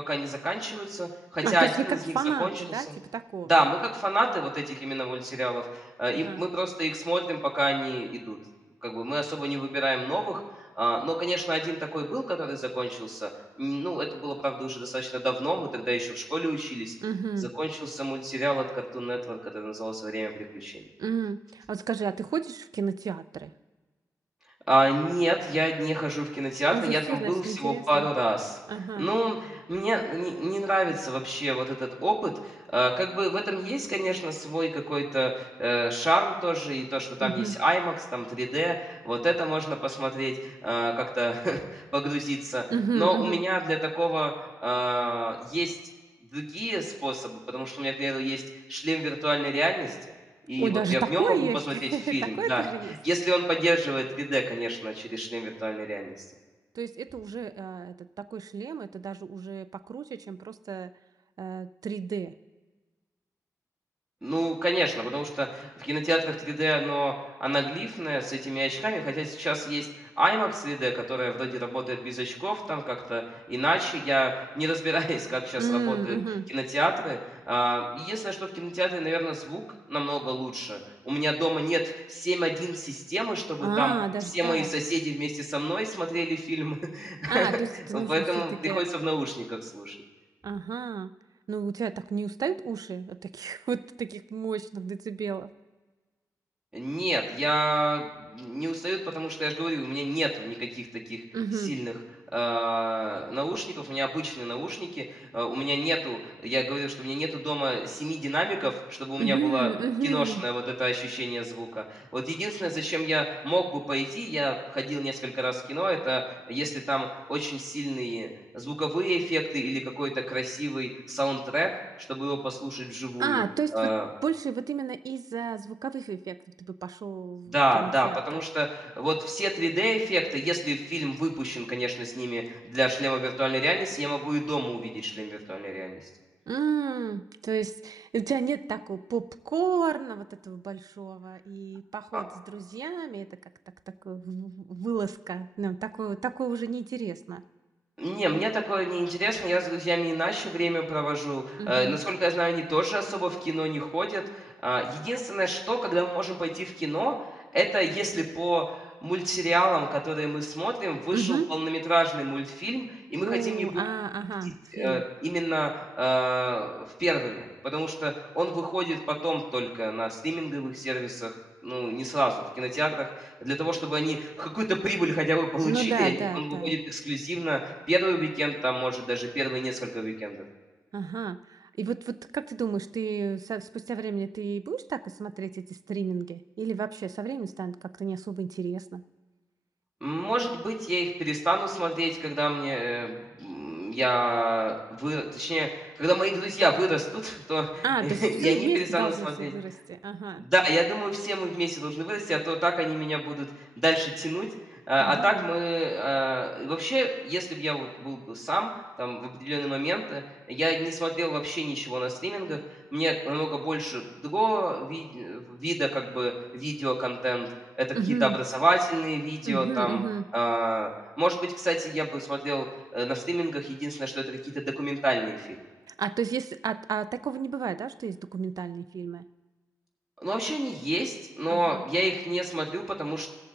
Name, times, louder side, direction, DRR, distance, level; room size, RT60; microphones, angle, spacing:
voice 1, 0.1-2.0 2.4-2.5 2.9-3.0 3.5-8.4 8.8-13.3 13.6-16.9 17.4-20.8 24.7-42.6 42.9-45.8 46.3-48.4 48.7-50.0 50.5-51.4 51.7-52.7 53.0-56.2 64.2-67.1 67.4-76.2 76.5-79.6 79.9-80.8 81.0-81.8 82.1-83.9 84.3-87.6 87.9-90.0 96.7-101.2 101.5-101.9 102.3-109.7 110.0-118.3 118.5-121.7 122.1-123.4 123.7-124.1 127.5-136.1 142.1-142.2 148.0-163.7 164.4-171.4 171.6-180.4 190.0-199.5 200.4-208.7 209.0-210.2 210.5-217.5 217.8-220.0 220.3-220.9 221.2-222.7 222.9-225.6 230.2-233.3, right 1 dB, 5° right, -3 dB, 1.7 m, -28 dB
voice 2, 1.4-2.9 3.1-3.5 6.1-6.4 17.0-17.5 21.0-23.5 26.7-28.1 28.7-29.1 37.2-37.5 42.7-43.4 50.6-52.9 56.8-60.9 61.4-62.3 75.6-76.5 83.6-84.7 87.3-88.8 90.4-91.1 91.5-95.5 101.3-101.8 109.2-110.4 123.2-123.9 124.2-128.2 136.5-143.3 144.0-147.4 151.6-152.0 161.1-161.5 163.2-165.0 175.6-176.8 180.9-189.0 197.8-200.4 205.0-205.4 217.9-218.4 219.5-220.2 226.0-229.3 231.5-231.8, right 6 dB, 65° right, 15 dB, 0.4 m, -31 dB
17.0 x 6.9 x 3.8 m, 1.3 s
cardioid pair, 70°, 7 cm